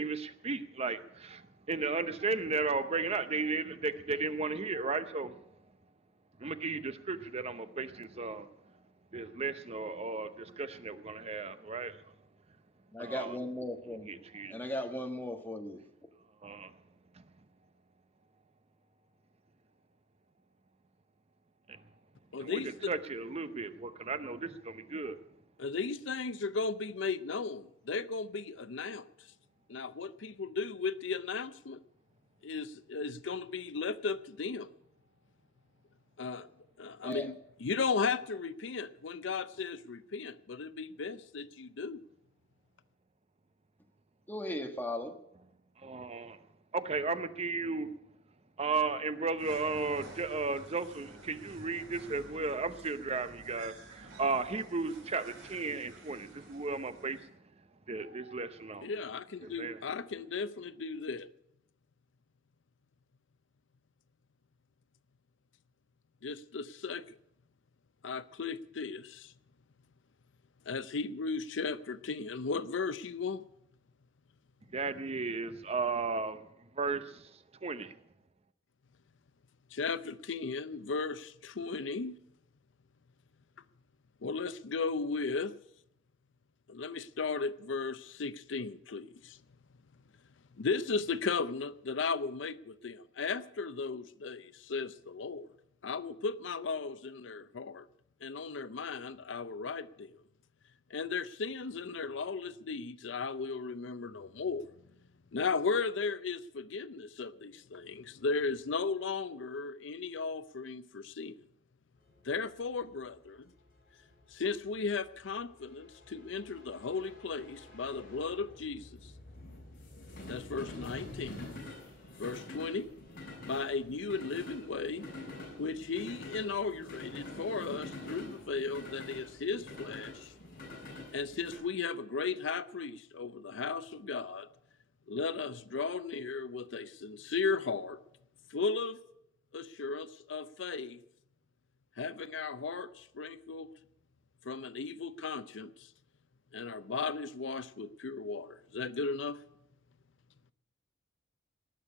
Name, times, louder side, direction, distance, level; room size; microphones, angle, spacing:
voice 1, 0.0-5.4 6.4-8.5 9.1-12.0 13.0-13.4 14.1-14.6 16.4-16.7 21.7-21.8 22.4-22.6 22.9-25.2 45.8-46.4 46.7-47.9 48.6-57.3 57.9-58.9 59.4-59.8 74.7-76.5 76.8-77.3 77.6-78.0, right 4 dB, 35° right, 0.7 m, -35 dB
voice 2, 12.9-14.2 14.5-15.8 37.0-37.3 44.3-45.1, left 1 dB, 10° left, 1.4 m, -37 dB
voice 3, 22.3-22.9 25.6-29.1 29.7-31.8 32.4-34.7 36.2-36.5 36.8-42.0 58.8-61.3 66.2-67.2 68.0-69.3 70.7-73.4 79.7-82.2 84.2-85.5 86.7-89.4 90.6-95.5 95.8-97.9 98.2-100.1 100.9-104.7 105.3-111.3 112.2-113.5 114.3-119.1 120.3-121.5 122.2-122.9 123.5-125.1 125.6-130.3 131.1-134.5 135.1-138.0 138.5-139.0 139.5-141.0 142.0-143.7 144.4-145.9 146.5-149.4, left 4 dB, 75° left, 0.6 m, -36 dB
sound 1, 49.4-57.3, right 2 dB, 70° right, 5.0 m, -52 dB
via atlantic, 112.1-131.6, left 2 dB, 50° left, 6.5 m, -48 dB
19.0 x 6.8 x 9.7 m
head